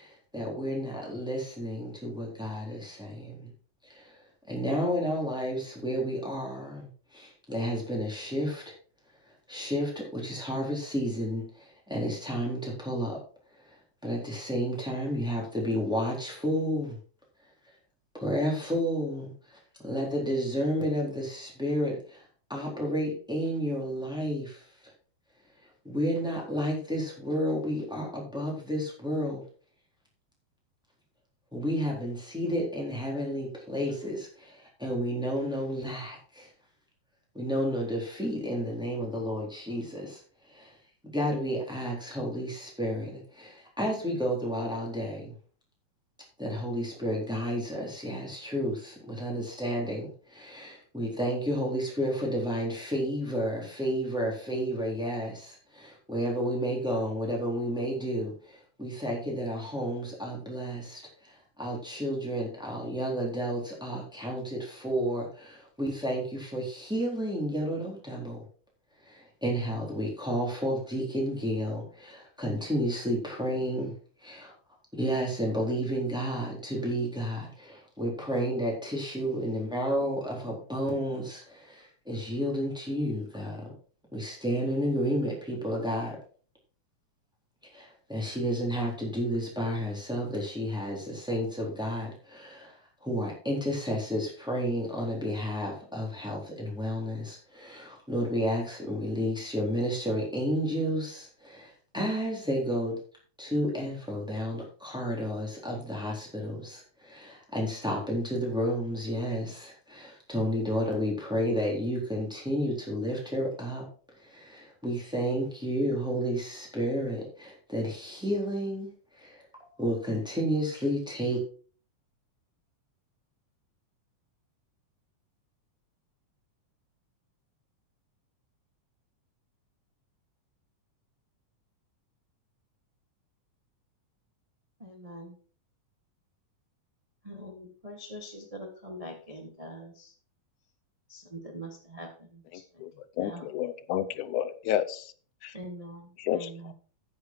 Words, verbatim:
that we're not listening to what God is saying. And now in our lives where we are, there has been a shift, shift which is harvest season, and it's time to pull up. But at the same time, you have to be watchful, prayerful. Let the discernment of the Spirit operate in your life. We're not like this world. We are above this world. We have been seated in heavenly places, and we know no lack. We know no defeat in the name of the Lord Jesus. God, we ask, Holy Spirit, as we go throughout our day, that Holy Spirit guides us, yes, truth, with understanding. We thank you, Holy Spirit, for divine favor, favor, favor, yes. Wherever we may go and whatever we may do, we thank you that our homes are blessed. Our children, our young adults are accounted for. We thank you for healing in health. We call forth Deacon Gail, continuously praying, yes, and believing God to be God. We're praying that tissue in the marrow of her bones is yielding to you, God. We stand in agreement, people of God, that she doesn't have to do this by herself, that she has the saints of God who are intercessors praying on the behalf of health and wellness. Lord, we ask and release your ministering angels as they go to and fro down the corridors of the hospitals and stop into the rooms, yes. Tony, daughter, we pray that you continue to lift her up. We thank you, Holy Spirit, that healing will continuously take Amen. I'm quite sure she's going to come back in, guys. Something must have happened. Thank you, Lord. Thank you, Lord. Thank you, Lord. Yes. Amen. Yes. Amen.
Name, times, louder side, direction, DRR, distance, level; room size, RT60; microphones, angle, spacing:
voice 1, 0.0-3.5 3.8-4.2 4.4-8.7 9.5-13.2 13.6-13.7 14.0-17.0 18.2-22.2 22.5-24.7 25.8-29.4 31.5-36.5 37.3-40.2 40.5-40.8 41.0-45.3 46.4-68.4 69.0-73.9 74.2-74.5 74.9-83.7 84.1-86.2 87.7-103.0 103.4-113.9 114.2-118.9 119.1-121.4, equal, ahead, -2 dB, 3.5 m, -31 dB
voice 2, 134.8-135.4 137.2-140.1 141.1-142.8 143.2-143.5 145.5-146.7, equal, 35° right, 2 dB, 0.5 m, -43 dB
voice 3, 143.2-145.0 146.2-146.5, left 11 dB, 80° left, 14 dB, 2.0 m, -30 dB
9.5 x 8.5 x 4.5 m, 0.42 s
omnidirectional pair, 3.6 m